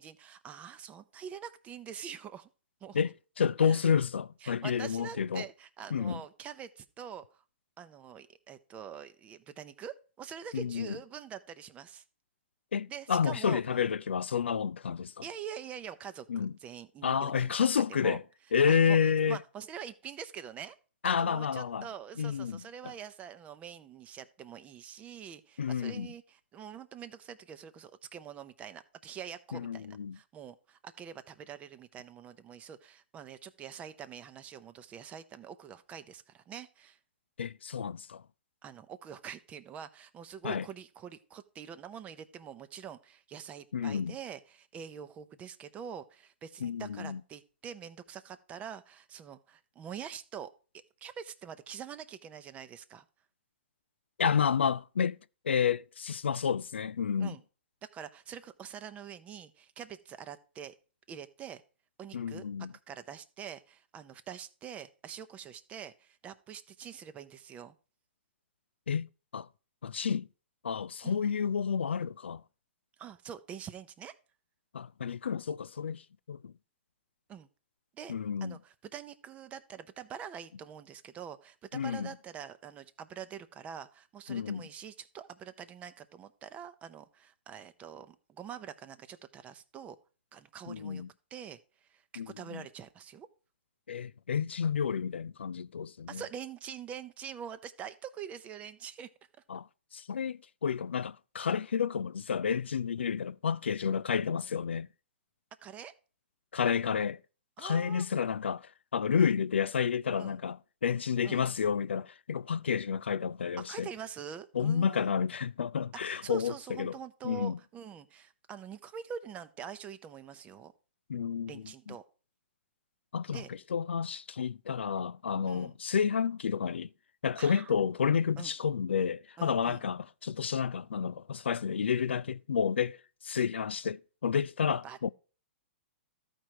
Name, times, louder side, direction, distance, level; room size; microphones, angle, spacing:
voice 1, 0.0-2.5 2.8-3.0 3.6-3.9 4.4-7.2 7.8-12.0 12.9-13.6 15.2-17.5 18.0-18.2 18.9-19.0 19.3-20.8 21.2-37.0 38.6-50.5 51.0-53.0 57.2-57.4 57.9-60.7 61.1-61.6 62.0-62.4 62.9-67.7 71.0-71.2 73.0-74.1 77.3-77.5 77.9-78.1 78.4-90.0 90.3-91.0 91.3-91.6 91.9-93.3 96.1-99.1 105.6-105.9 107.6-108.0 109.2-109.3 110.2-110.4 111.2-111.4 113.6-115.1 116.0-120.7 121.5-122.0 123.3-123.5 125.5-125.8 127.4-127.7 128.4-128.5 129.4-129.8 134.8-135.0, right 8 dB, 20° right, 0.7 m, -45 dB
voice 2, 2.9-5.5 5.9-6.2 10.5-11.0 12.7-15.2 16.3-16.5 17.0-18.2 18.5-19.4 21.0-21.9 22.2-22.6 25.6-26.1 29.5-30.2 37.4-38.2 40.4-40.6 43.7-44.1 46.6-47.2 54.2-55.2 55.4-57.4 62.1-62.7 68.9-69.1 69.3-69.5 69.8-70.3 70.6-72.4 74.7-76.0 76.3-76.5 78.1-78.6 81.7-82.1 84.3-84.6 90.7-91.1 92.2-92.6 93.9-96.2 99.5-99.7 99.9-104.9 106.5-107.2 107.6-113.9 114.5-116.5 116.8-116.9 117.2-117.6 121.1-121.9 123.1-126.9 127.2-133.0 133.2-135.1, left 7 dB, 75° left, 0.3 m, -30 dB
13.5 x 4.6 x 4.7 m
figure-of-eight pair, 115°, 6 cm